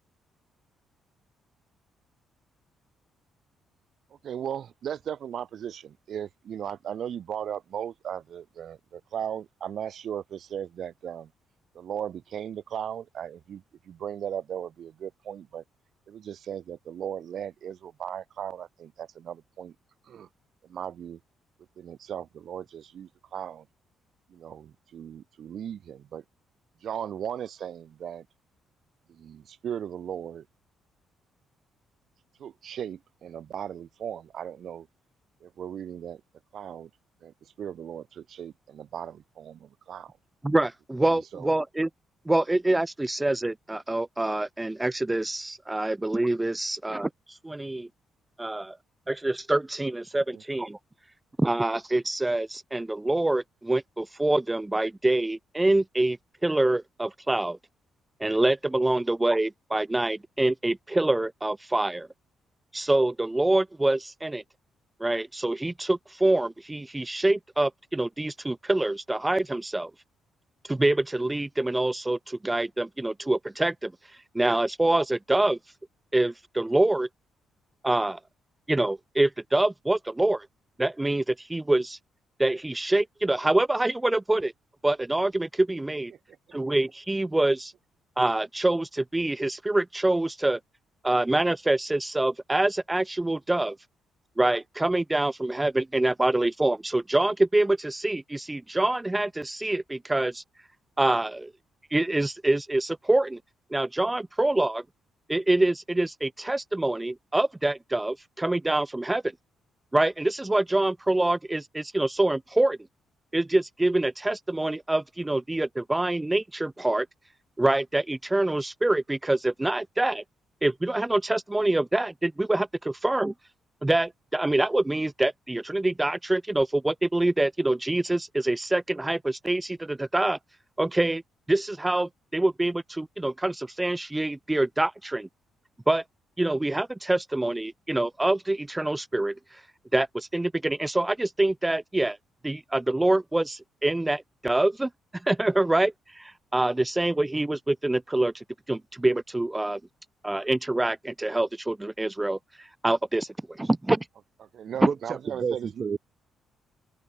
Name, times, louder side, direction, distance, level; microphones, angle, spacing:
voice 1, 4.2-11.3 11.8-15.6 16.1-19.8 20.1-20.3 20.6-21.2 21.8-23.7 24.3-26.2 26.8-28.3 29.1-30.5 32.4-34.9 35.4-36.2 36.5-36.9 37.2-40.2 41.1-41.5 50.3-50.4 154.4-155.9, right 9 dB, 60° right, 3.5 m, -37 dB
voice 2, 40.4-41.9 42.3-47.9 48.4-48.8 49.1-50.8 51.4-57.6 58.2-62.1 62.7-64.4 65.0-69.9 70.6-75.6 76.1-77.1 77.8-78.2 78.7-80.5 80.8-82.0 82.4-84.5 84.8-86.1 86.5-87.7 88.2-90.6 91.0-93.8 94.4-100.4 101.0-101.5 101.9-103.4 103.7-104.8 105.3-109.2 109.9-112.8 113.3-117.1 117.6-120.2 120.6-123.3 123.8-130.4 130.8-131.2 131.5-135.3 135.9-136.0 136.4-139.6 139.9-142.2 142.4-144.9 145.2-149.8 150.2-154.1, right 2 dB, 15° right, 0.4 m, -25 dB
voice 3, 154.8-156.0, right 6 dB, 45° right, 1.0 m, -30 dB
cardioid pair, 90°, 0 cm